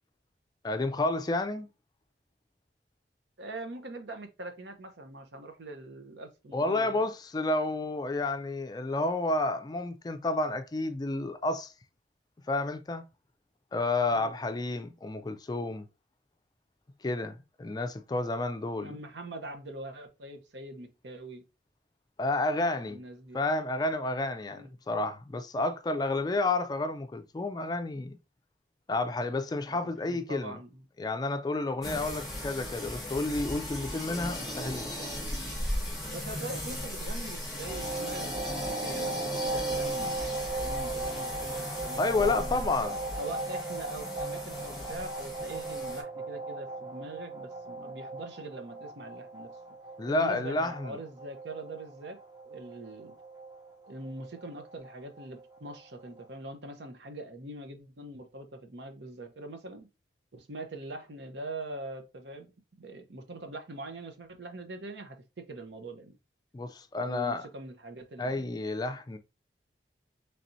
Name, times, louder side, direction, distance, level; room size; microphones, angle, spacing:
voice 1, 0.6-1.7 6.5-11.7 12.5-13.0 13.7-15.9 17.0-19.0 22.2-23.0 23.3-28.2 28.9-30.6 31.0-34.9 42.0-43.0 50.0-51.0 66.5-67.5 68.2-69.2, left 2 dB, 25° left, 0.3 m, -30 dB
voice 2, 3.4-7.0 14.1-14.3 18.8-21.4 22.9-23.4 24.5-24.7 29.7-29.8 30.0-30.8 36.1-42.7 43.2-49.6 50.1-52.2 52.4-53.2 53.9-59.9 60.3-66.2 67.0-68.6, right 2 dB, 80° right, 0.8 m, -43 dB
sound 1, 31.8-46.0, left 1 dB, ahead, 1.4 m, -37 dB
sound 2, 37.7-56.3, right 2 dB, 25° right, 0.7 m, -38 dB
4.2 x 3.3 x 2.6 m
head